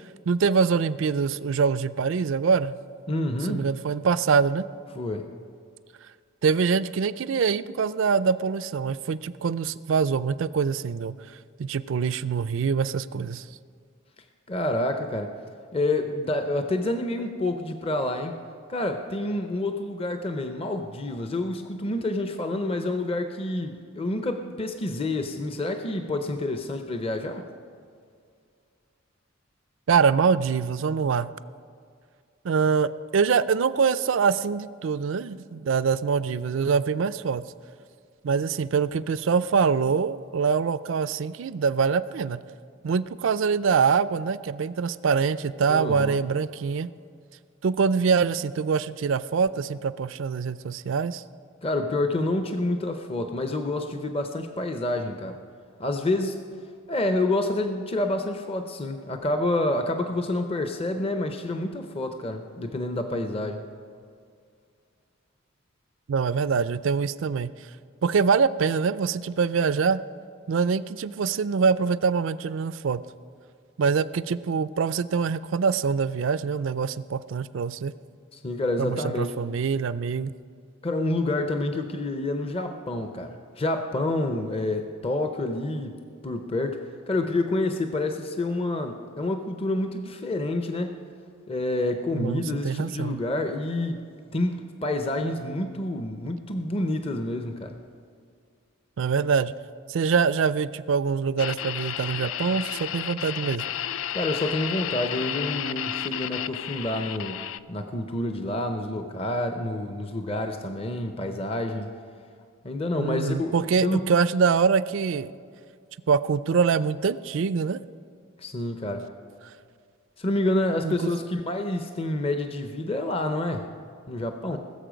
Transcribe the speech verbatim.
Não teve as Olimpíadas, os Jogos de Paris agora? Se não me engano, Uhum. foi ano passado, né? Foi. Teve gente que nem queria ir por causa da, da poluição. Aí foi tipo quando vazou muita coisa assim, do, de tipo lixo no rio, essas coisas. Caraca, cara. É, dá- eu até desanimei um pouco de ir pra lá, hein? Cara, tem um, um outro lugar também, Maldivas. Eu escuto muita gente falando, mas é um lugar que eu nunca pesquisei assim. Será que pode ser interessante pra viajar? Cara, Maldivas, vamos lá. Ah, eu já eu não conheço assim de tudo, né? Da- das Maldivas, eu já vi mais fotos. Mas assim, pelo que o pessoal falou, lá é um local assim que dá- vale a pena. Muito por causa ali da água, né? Que é bem transparente e tal, a areia Aham. branquinha. Tu quando viaja assim, tu gosta de tirar foto assim pra postar nas redes sociais? Cara, o pior é que eu não tiro muita foto, mas eu gosto de ver bastante paisagem, cara. Às vezes, é, eu gosto até de tirar bastante foto, sim. Acaba, acaba que você não percebe, né? Mas tira muita foto, cara, dependendo da paisagem. Não, é verdade, eu tenho isso também. Porque vale a pena, né? Você tipo vai viajar, não é nem que tipo você não vai aproveitar o momento tirando foto. Mas é porque tipo, pra você ter uma recordação da viagem, né? Um negócio importante pra você, Sim, cara, pra mostrar pra exatamente. família, amigo. Cara, um lugar também que eu queria ir é no Japão, cara. Japão, é, Tóquio ali, por perto. Cara, eu queria conhecer, parece ser uma, é uma cultura muito diferente, né? É, Não, comidas, você tem esse tipo de razão. lugar e tem paisagens muito, muito bonitas mesmo, cara. Não é verdade. Você já, já viu tipo alguns lugares pra visitar no Japão ou você só tem vontade mesmo? Cara, eu só tenho vontade, eu não, não cheguei a me aprofundar no, na cultura de lá, nos locais, no- nos lugares também, paisagem. Ainda não, mas Uhum. eu, Porque o que eu pelo. acho da hora é que, tipo, a cultura lá é muito antiga, né? Sim, cara. Se não me engano, as pessoas Inclusive. que mais têm média de vida é lá, não é? No Japão.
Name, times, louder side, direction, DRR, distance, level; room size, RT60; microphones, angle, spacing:
voice 1, 0.3-2.7 3.5-4.6 6.4-11.1 11.6-13.4 29.9-31.3 32.4-37.5 38.2-42.4 42.8-46.9 47.6-51.2 66.1-67.5 68.0-70.0 70.5-73.0 73.8-77.9 78.8-80.3 92.2-93.2 99.0-99.5 99.9-103.7 113.0-115.3 116.1-117.8 120.8-121.1, right 5 dB, 65° right, 16 dB, 0.4 m, -24 dB
voice 2, 3.1-3.7 4.9-5.3 14.5-15.3 15.7-18.4 18.7-27.4 45.7-46.2 51.6-55.4 55.8-56.4 56.9-63.6 78.3-79.4 80.8-86.0 86.2-90.9 91.5-94.1 94.3-97.7 104.1-107.4 107.7-111.9 112.6-113.6 113.8-114.0 118.4-119.1 120.2-123.7 124.1-124.6, left 2 dB, 30° left, 6 dB, 0.6 m, -28 dB
sound 1, 101.4-107.6, left 11 dB, 70° left, 0.4 m, -32 dB
20.0 x 7.1 x 5.1 m, 2.2 s
head